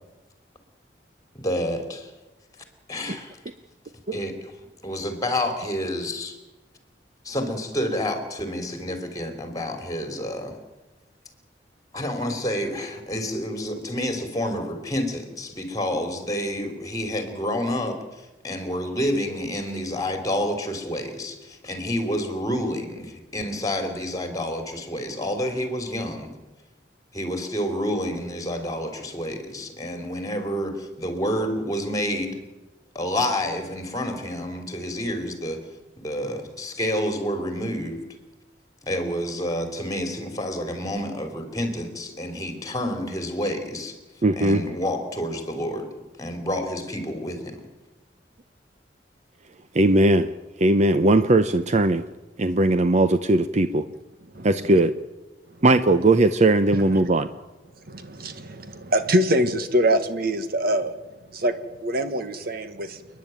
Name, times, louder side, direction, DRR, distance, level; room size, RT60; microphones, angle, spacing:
voice 1, 1.3-2.1 2.9-3.5 4.1-4.5 4.8-6.4 7.2-10.6 11.9-26.3 27.1-32.4 32.9-35.6 36.0-38.0 38.8-43.9 44.4-45.9 46.2-47.7, equal, 20° left, 7 dB, 3.3 m, -29 dB
voice 2, 44.2-44.6 49.7-50.3 50.6-52.0 52.4-53.9 54.4-54.9 55.6-57.3, right 2 dB, 40° right, 11 dB, 0.7 m, -19 dB
voice 3, 57.9-60.9 61.3-61.6 61.8-63.0, right 1 dB, 60° right, 10 dB, 1.4 m, -24 dB
28.5 x 10.5 x 9.2 m, 1.1 s
head